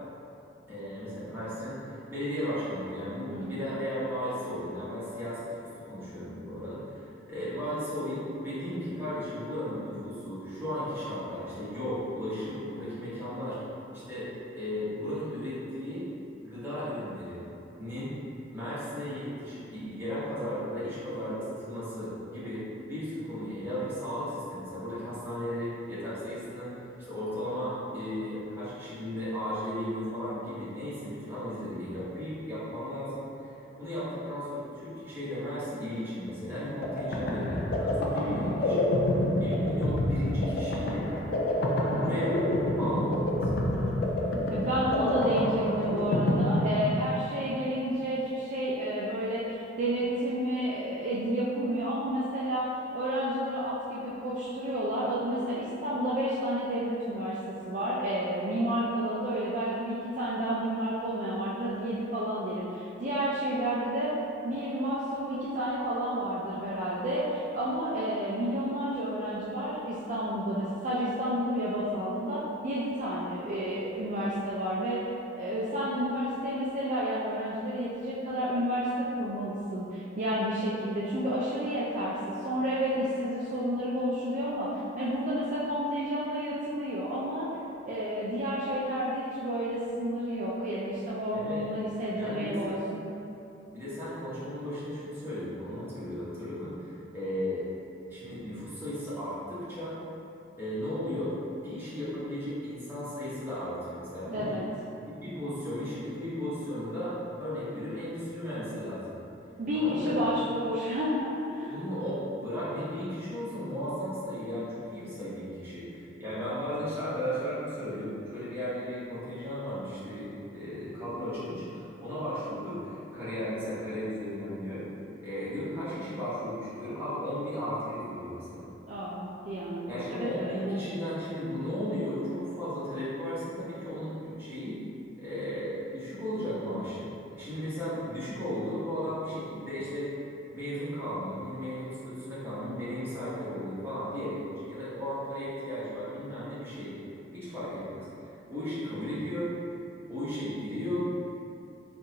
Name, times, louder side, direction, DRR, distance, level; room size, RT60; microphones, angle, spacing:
voice 1, 0.7-5.6 5.8-13.6 13.9-16.1 16.4-17.4 17.8-18.1 18.5-22.6 22.9-26.7 27.1-33.2 33.8-38.8 39.3-41.0 42.0-42.4 42.8-43.4 91.3-91.6 92.1-92.8 93.7-97.6 98.1-100.0 100.6-101.3 101.6-104.6 105.1-109.1 109.7-110.4 111.7-124.9 125.2-128.7 129.9-134.8 135.2-140.1 140.5-147.0 147.3-149.5 150.1-151.2, equal, 10° right, -12 dB, 1.1 m, -35 dB
voice 2, 3.3-3.7 44.5-57.4 57.6-64.1 64.4-75.0 75.3-87.5 87.8-93.0 104.2-104.6 109.6-111.7 128.9-130.8, equal, 40° right, -8 dB, 0.4 m, -31 dB
sound 1, 36.5-47.4, left 1 dB, 55° left, 0.4 m, -28 dB
3.8 x 2.5 x 2.8 m, 2.8 s
head